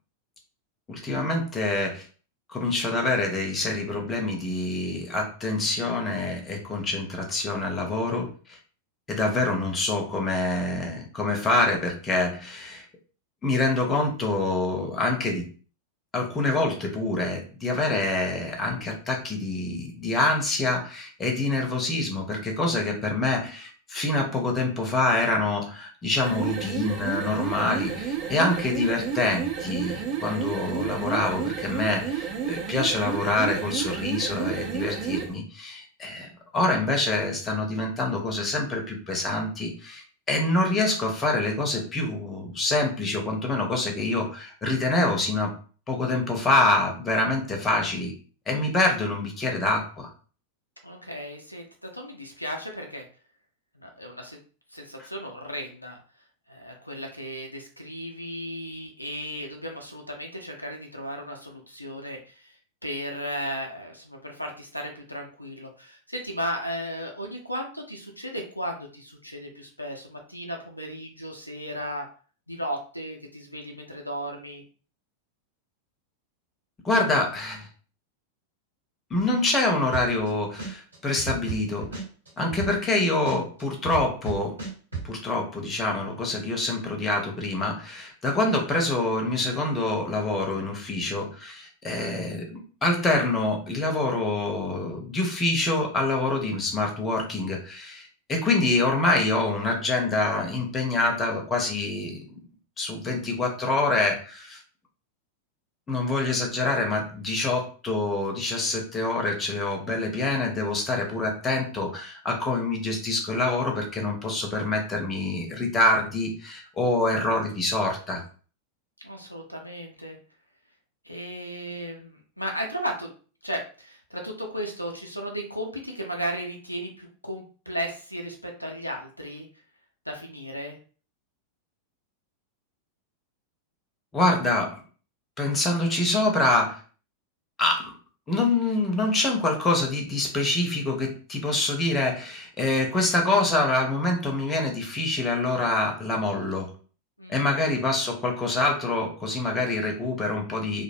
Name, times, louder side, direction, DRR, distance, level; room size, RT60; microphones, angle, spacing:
voice 1, 0.9-2.0 2.5-8.6 9.1-12.8 13.4-15.5 16.1-45.5 45.9-48.1 48.5-50.1 55.0-55.1 76.8-77.7 79.1-81.9 82.4-84.5 85.0-102.4 102.8-104.6 105.9-118.2 134.1-134.8 135.4-136.8 137.6-137.9 138.3-146.7 147.3-150.8, left 2 dB, 20° left, 2 dB, 0.6 m, -26 dB
sound 1, 26.1-35.3, right 8 dB, 40° right, 0.5 m, -31 dB
voice 2, 50.8-53.1 53.8-54.4 54.7-56.0 56.5-62.5 62.8-72.1 72.5-74.6 119.0-120.2 121.0-123.1 123.4-129.5 130.1-130.8 147.2-147.5, equal, 90° left, 2 dB, 0.4 m, -35 dB
sound 2, 79.9-80.3 80.6-83.0 83.3-85.1, right 5 dB, 80° right, 1.0 m, -33 dB
2.5 x 2.0 x 2.6 m, 0.39 s
figure-of-eight pair, 90°, 0 cm